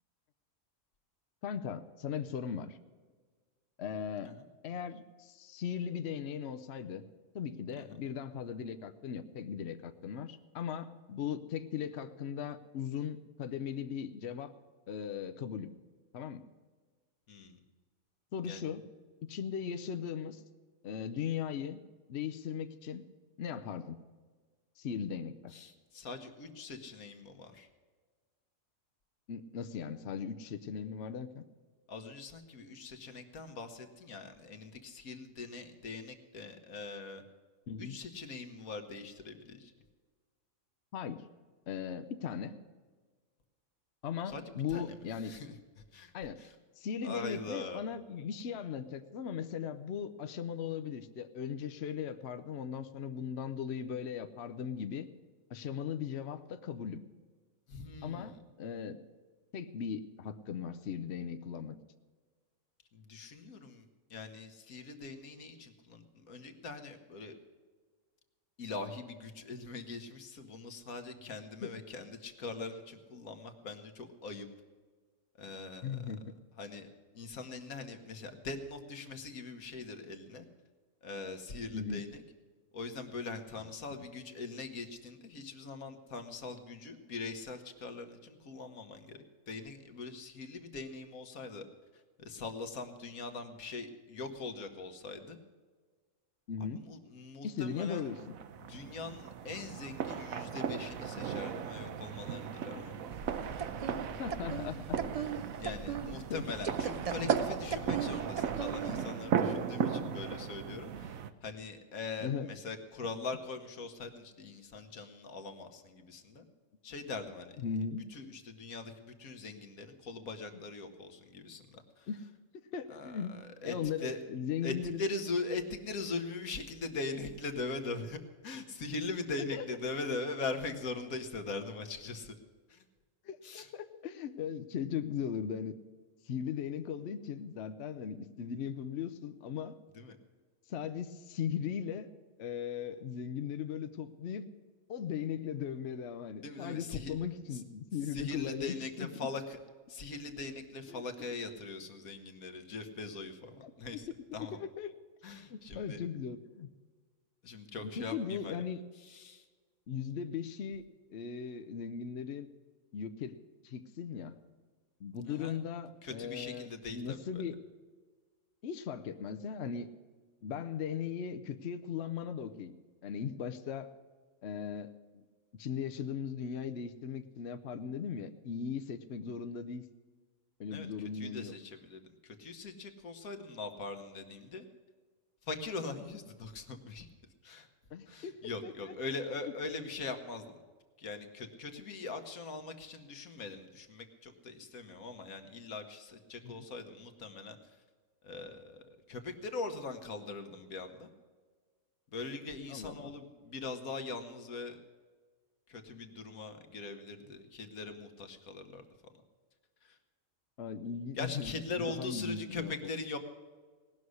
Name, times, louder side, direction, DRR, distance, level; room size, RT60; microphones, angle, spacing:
voice 1, 1.4-2.8 3.8-4.4 4.6-7.0 7.3-14.5 14.9-15.7 16.1-16.5 18.3-18.8 19.2-20.4 20.8-21.8 22.1-23.1 23.4-24.0 24.8-25.6 29.3-31.4 37.7-38.0 40.9-41.3 41.7-42.6 44.0-45.4 46.1-46.4 46.8-55.1 55.5-57.0 58.0-59.0 59.5-61.8 71.6-71.7 75.8-76.3 81.7-82.0 96.5-96.9 97.4-98.3 102.8-103.0 104.2-105.0 106.3-106.4 107.1-107.3 112.2-112.5 117.6-118.1 122.1-122.2 122.5-123.3 123.6-125.0 129.5-129.6 133.2-135.8 136.2-139.8 140.7-142.1 142.4-144.5 144.9-149.3 150.9-151.0 153.6-153.7 154.4-154.9 155.5-156.7 157.8-158.8 159.9-160.8 161.1-162.5 162.9-164.4 165.0-167.6 168.6-169.9 170.4-172.8 173.0-173.9 174.4-175.3 175.6-179.9 180.6-181.5 187.9-188.7 196.4-196.7 202.7-203.1 210.6-212.9, left 7 dB, 60° left, 9 dB, 0.9 m, -38 dB
voice 2, 17.3-17.6 18.4-18.6 25.5-27.7 31.9-37.2 37.8-39.7 44.2-44.4 44.7-44.9 45.2-46.1 46.4-46.5 47.0-47.8 57.7-58.4 62.9-67.4 68.6-74.5 75.4-76.1 76.6-76.9 77.1-80.4 81.0-82.2 82.7-91.6 92.2-95.4 96.7-98.1 98.7-102.8 105.6-116.5 116.8-117.6 118.1-122.1 122.9-124.2 124.6-132.3 132.7-132.8 133.4-133.7 139.9-140.2 146.4-147.1 147.5-147.6 148.1-149.6 149.9-154.1 154.3-154.6 155.2-156.0 157.4-158.6 159.0-159.4 165.3-165.6 166.0-167.4 180.7-184.7 185.4-187.1 187.4-187.7 188.1-190.6 191.0-197.6 198.2-201.1 202.1-204.8 205.7-208.9 209.8-210.0 211.2-213.2, left 3 dB, 80° left, 7 dB, 1.7 m, -42 dB
sound 1, 97.8-111.3, right 7 dB, 75° right, 1.2 m, -36 dB
sound 2, 103.1-109.0, right 7 dB, 50° right, 0.4 m, -39 dB
18.5 x 6.4 x 9.5 m, 1.4 s
omnidirectional pair, 1.5 m